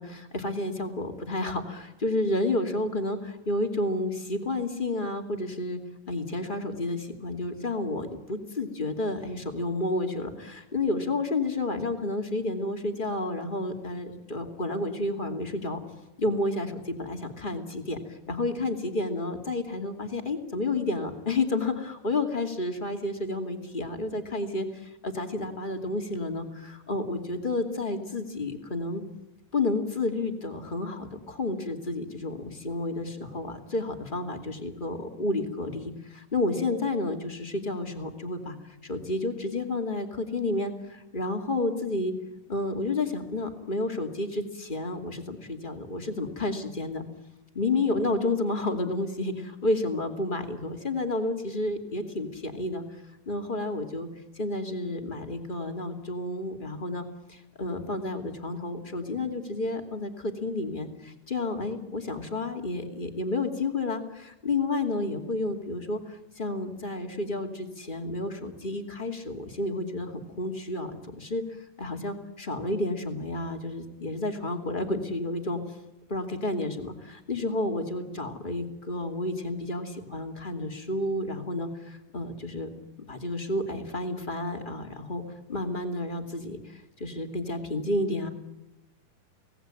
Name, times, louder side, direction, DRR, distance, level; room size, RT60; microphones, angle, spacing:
voice 1, 0.0-5.8 6.1-15.8 16.2-29.0 29.5-42.1 42.5-47.0 47.5-52.8 53.3-54.1 54.3-71.4 71.8-75.8 76.1-82.7 83.1-85.2 85.5-88.3, left 2 dB, 15° left, 5 dB, 2.2 m, -31 dB
25.0 x 18.5 x 9.0 m, 0.92 s
omnidirectional pair, 3.8 m